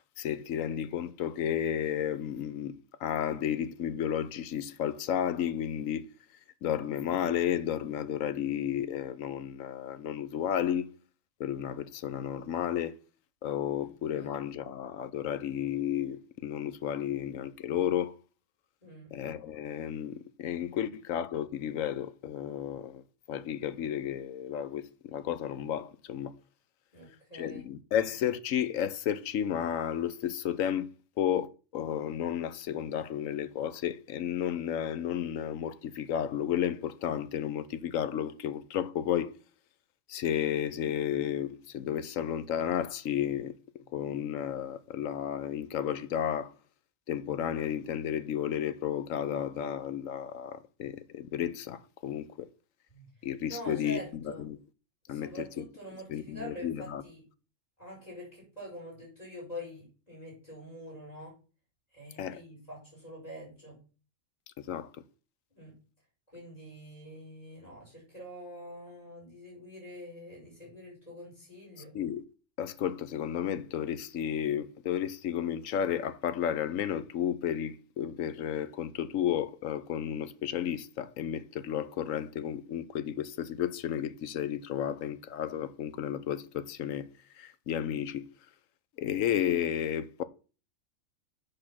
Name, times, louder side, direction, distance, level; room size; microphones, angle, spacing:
voice 1, 0.2-2.7 3.0-6.0 6.6-10.9 11.4-13.0 13.4-18.1 19.1-23.0 23.3-26.3 27.3-30.9 31.2-31.5 31.7-39.3 40.1-43.5 43.9-46.5 47.1-52.5 53.2-54.6 55.1-55.6 56.1-57.0 62.2-62.4 64.6-64.9 71.9-72.2 72.6-87.1 87.4-88.3 89.0-90.2, left 10 dB, 80° left, 1.1 m, -32 dB
voice 2, 13.8-14.4 18.8-19.1 20.7-20.9 26.9-27.6 52.9-53.1 53.5-54.5 55.1-57.2 57.8-61.3 61.9-63.8 65.5-65.8 66.3-71.9, equal, 30° left, 6.3 m, -45 dB
8.4 x 5.0 x 6.1 m
omnidirectional pair, 1.4 m